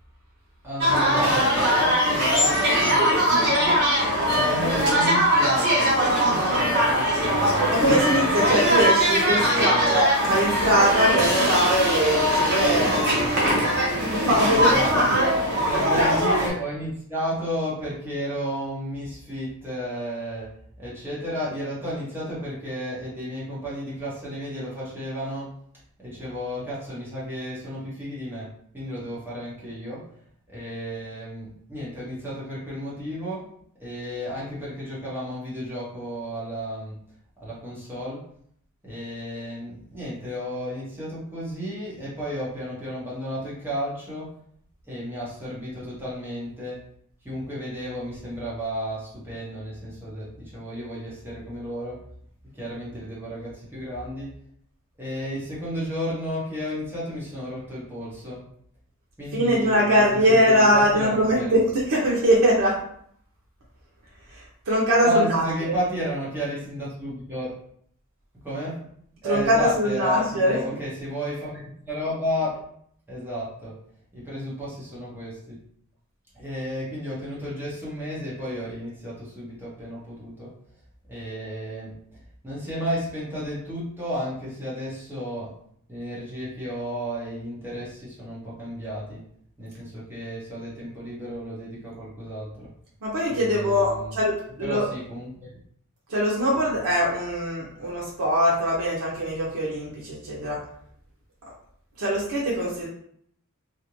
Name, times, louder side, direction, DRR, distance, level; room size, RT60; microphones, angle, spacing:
voice 1, 0.6-3.8 4.3-8.8 9.4-10.0 14.3-15.1 15.6-25.5 26.0-30.1 30.5-33.5 33.8-37.0 37.4-38.3 38.8-44.3 44.9-46.8 47.2-52.0 52.5-54.4 55.0-58.4 59.2-61.5 65.0-67.5 68.4-68.9 69.2-72.6 73.1-73.8 74.1-75.6 76.3-80.5 81.1-85.5 85.9-89.3 89.6-92.7 93.3-94.1 94.6-95.5, equal, 10° right, -8 dB, 0.8 m, -32 dB
sound 1, 0.8-16.5, equal, 50° right, 0.8 m, -21 dB
voice 2, 7.7-12.9 13.4-13.5 14.0-14.9 15.6-15.7 59.3-62.8 64.3-65.8 69.2-70.6 93.0-94.9 96.1-100.6 102.0-102.9, equal, 80° right, -4 dB, 0.6 m, -22 dB
2.4 x 2.1 x 2.9 m, 0.66 s
head